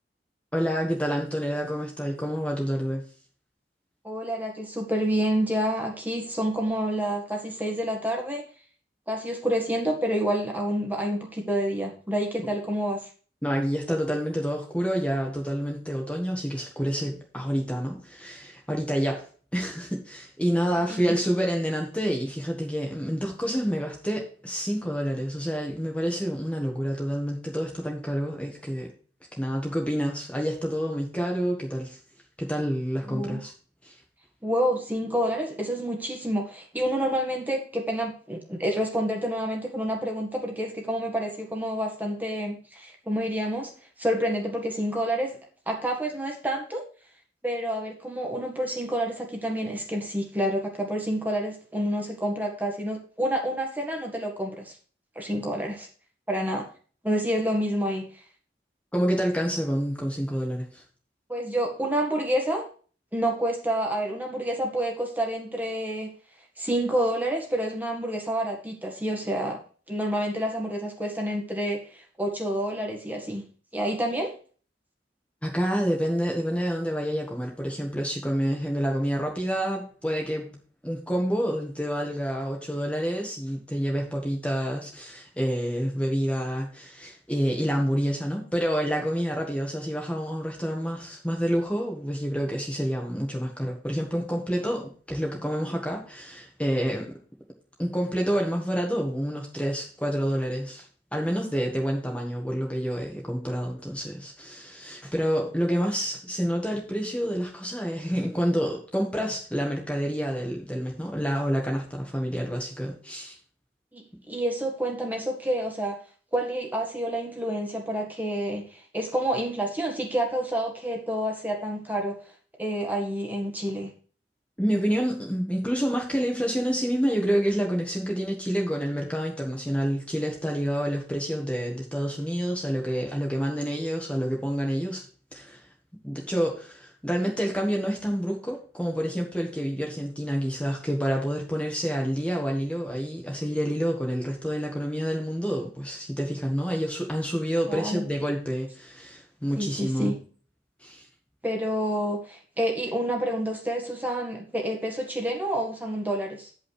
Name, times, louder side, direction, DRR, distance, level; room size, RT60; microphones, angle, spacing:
voice 1, 0.5-3.0 13.4-19.2 19.5-28.9 29.4-32.0 32.4-33.5 33.8-33.9 58.9-60.8 75.4-80.6 80.8-97.1 97.8-100.8 101.1-113.3 124.6-135.0 135.3-135.6 136.0-150.1 150.8-151.0, equal, 5° left, 0 dB, 1.7 m, -28 dB
voice 2, 4.0-8.4 9.1-13.1 20.7-21.0 33.1-33.4 34.4-43.7 44.0-45.4 45.7-46.8 47.4-54.8 55.2-55.9 56.3-56.7 57.0-58.1 61.3-62.7 63.1-66.1 66.6-69.6 69.9-73.4 73.7-74.3 113.9-116.0 116.3-122.2 122.6-123.9 147.7-148.0 149.6-150.1 151.4-156.5, right 1 dB, 10° right, 1 dB, 1.8 m, -28 dB
9.7 x 5.6 x 4.9 m, 0.41 s
head